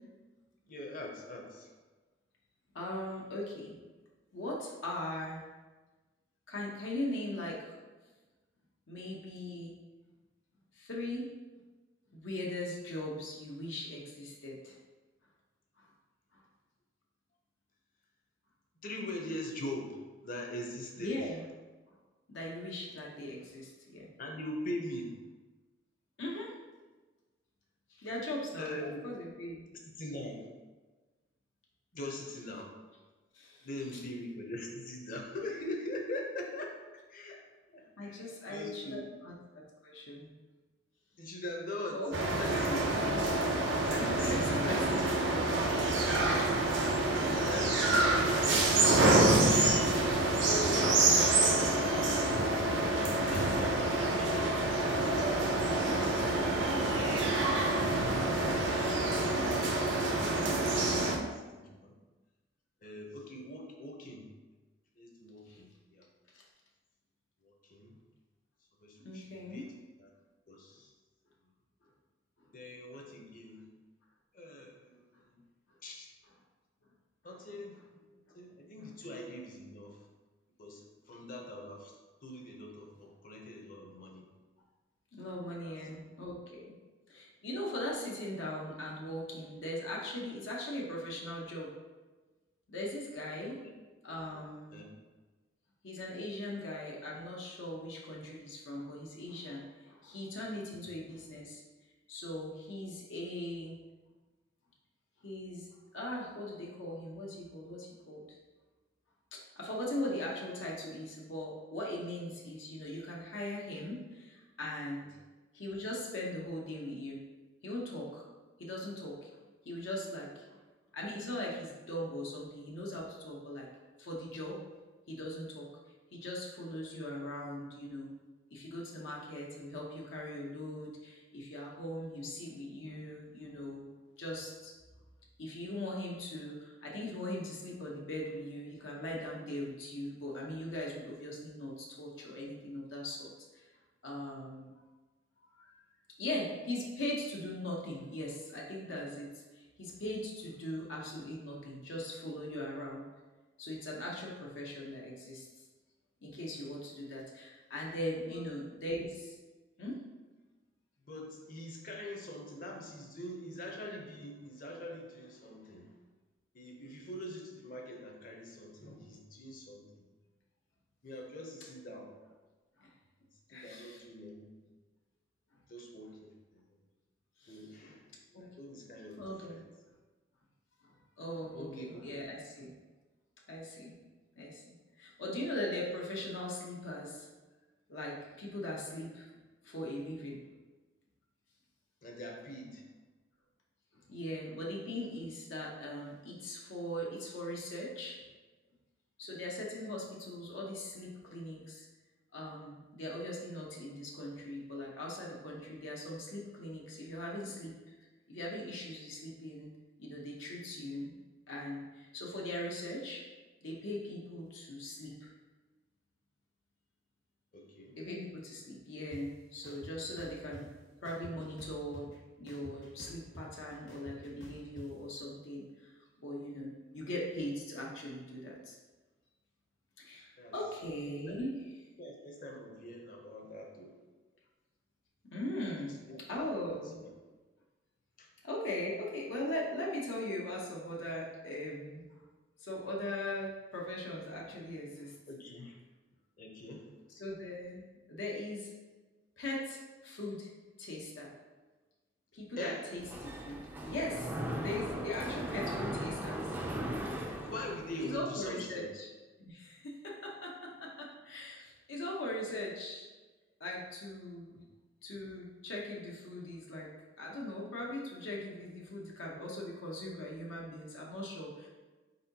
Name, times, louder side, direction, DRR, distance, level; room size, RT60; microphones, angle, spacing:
voice 1, 0.6-1.7 18.8-21.2 24.2-25.2 28.6-29.0 29.9-30.4 31.9-32.7 33.6-36.7 37.1-37.4 37.7-39.1 41.2-42.0 42.4-43.0 44.2-44.9 47.3-49.6 50.4-51.4 51.9-52.0 52.3-52.9 53.3-57.6 58.3-59.7 60.3-61.9 62.8-64.3 65.0-66.1 67.4-67.9 68.8-69.7 70.0-70.1 70.5-70.9 72.5-73.6 74.3-75.4 75.8-76.1 77.2-77.8 78.3-80.0 80.6-81.9 82.2-84.3 85.6-85.7 93.6-93.7 94.7-94.9 100.7-100.8 158.2-158.4 161.1-165.9 166.5-169.9 171.0-172.1 173.5-174.5 175.7-176.6 177.5-178.0 178.3-179.2 179.5-179.7 181.5-181.9 192.0-192.8 217.5-217.9 230.4-230.5 231.3-231.5 232.0-234.0 236.0-236.2 236.7-237.1 238.2-238.3 245.3-245.7 246.4-246.8 252.6-252.8 257.4-258.9 264.6-264.7, left 1 dB, 45° left, 1 dB, 0.7 m, -43 dB
voice 2, 2.7-3.8 4.3-5.4 6.5-7.8 8.9-9.7 10.7-11.3 12.1-14.8 15.8-15.9 16.3-16.4 21.0-21.4 22.3-24.1 26.2-26.6 27.9-28.7 29.0-29.6 33.3-34.0 38.0-40.3 41.9-42.1 43.9-45.6 46.2-46.6 56.8-57.5 57.8-58.2 60.9-61.3 65.4-65.6 66.3-66.4 69.0-69.7 77.3-77.4 85.1-86.7 87.1-91.7 92.7-93.6 94.0-94.8 95.8-101.6 102.1-103.8 105.2-108.4 109.3-115.1 115.5-117.2 117.6-118.3 118.6-119.3 119.6-120.5 120.9-123.7 124.0-124.6 125.1-125.7 126.1-128.1 128.5-133.9 134.2-134.7 135.4-143.7 144.0-144.7 145.6-145.8 146.2-153.1 153.6-155.5 156.2-159.4 159.8-160.0 172.8-172.9 173.5-174.1 177.4-177.7 178.3-178.5 179.2-179.6 180.8-182.7 183.5-183.9 184.4-184.6 185.0-187.3 187.9-189.3 189.6-190.4 194.1-198.2 199.2-201.9 202.3-207.9 208.3-209.7 210.0-211.2 211.5-213.3 213.6-215.3 218.0-220.7 221.0-222.1 222.4-225.9 226.2-228.8 230.0-231.5 235.2-236.0 236.3-237.0 238.4-242.0 242.6-245.1 247.1-248.7 249.4-250.5 250.8-251.3 252.3-254.4 254.6-256.5 258.0-259.1 259.4-263.1 263.6-264.5 265.0-266.9 267.2-271.7, left 1 dB, 85° left, -3 dB, 0.8 m, -40 dB
sound 1, 42.1-61.2, right 2 dB, 70° right, 0.7 m, -27 dB
sound 2, 219.1-219.2 219.6-220.6 221.1-222.2 222.5-224.9, equal, 60° left, 1.3 m, -49 dB
Mechanisms, 253.0-258.2, equal, 10° right, 0.3 m, -38 dB
4.4 x 4.1 x 2.8 m, 1.2 s
head